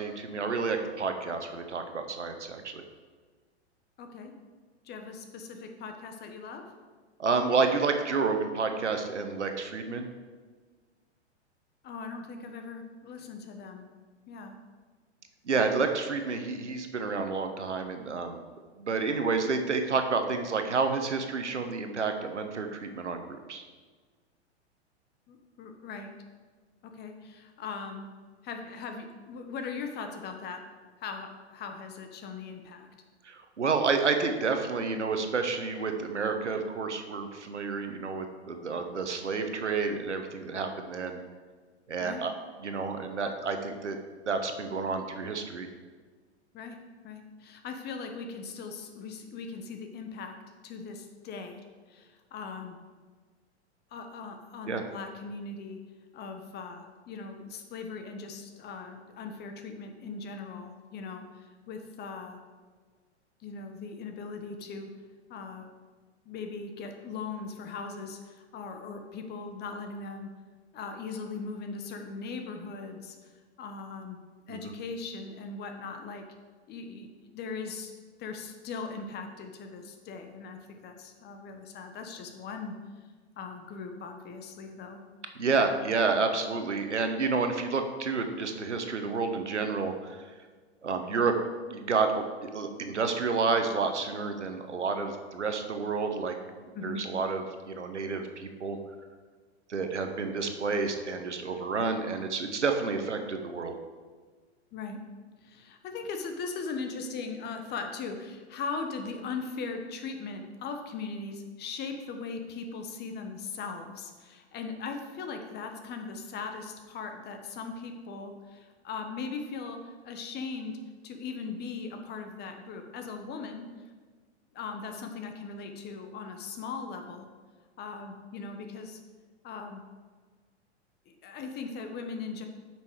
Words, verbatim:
to me. I really like the podcast where they talk about science, actually. Okay. Do you have a specific podcast that you love? Um, well, I do like the Joe Rogan podcast and Lex Fridman. Oh, I don't think I've ever listened to them. Yeah. Yeah, Lex Fridman, he, he's been around a long time. and um, But anyways, they, they talk about things like how has history shown the impact of unfair treatment on groups. Right. Okay. Um, have have you, what are your thoughts about that? How how has it shown the impact? Well, I, I think definitely, you know, especially with America, of course, we're familiar, you know, with the, the, the slave trade and everything that happened then. And, uh, you know, and that I think that that's been going on through history. Right, right. I feel like we can still, we, we can see the impact to this day um, uh, uh, on yeah. the Black community of, uh, you know, slavery and just uh, unfair treatment in general, you know, with, uh, you know, the inability to uh, maybe get loans for houses or, or people not letting them uh, easily move into certain neighborhoods, um, education and whatnot. Like you, you, there is, they're still impacted to this day. And I think that's uh, really sad. That's just one uh, group, obviously, though. Yeah, yeah, absolutely. And, you know, and if you look too at just the history of the world in general, um, Europe got industrialized a lot sooner than a lot of the rest of the world. Like there's a lot of, you know, native people that have been displaced and just overrun, and it's it's definitely affected the world. Right. I think it's this is an interesting uh, thought too. How did the unfair treatment of communities shape the way people see themselves? And I feel like that's kind of the saddest part, that some people uh, maybe feel ashamed to even be a part of that group. As a woman, um, that's something I can relate to on a small level, uh, you know, because um, I think that women in Japan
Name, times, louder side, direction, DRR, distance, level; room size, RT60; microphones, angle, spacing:
voice 1, 0.0-2.8 7.2-10.1 15.4-18.4 18.7-23.6 33.2-41.2 41.9-42.3 42.6-44.0 44.2-45.7 54.7-54.8 74.5-74.7 85.4-90.3 90.8-91.3 91.7-96.4 96.8-98.8 99.7-103.8, right 4 dB, 90° right, 6 dB, 1.1 m, -30 dB
voice 2, 4.0-4.3 4.8-6.6 11.8-13.9 14.3-14.6 25.3-26.1 26.9-28.1 28.4-30.6 31.0-32.9 42.0-42.2 46.5-46.8 47.0-50.4 50.6-51.6 51.9-52.8 53.9-55.8 56.1-62.4 63.4-64.9 65.3-65.7 66.2-70.3 70.7-73.2 73.6-74.2 74.5-76.2 76.7-77.9 78.2-82.7 83.4-85.0 96.7-97.0 104.7-105.0 105.4-120.8 121.0-123.7 124.5-127.3 127.8-129.0 129.4-129.8 131.1-132.4, left 4 dB, 30° left, 5 dB, 1.1 m, -39 dB
8.8 x 6.1 x 4.7 m, 1.5 s
hypercardioid pair, 105°, 34 cm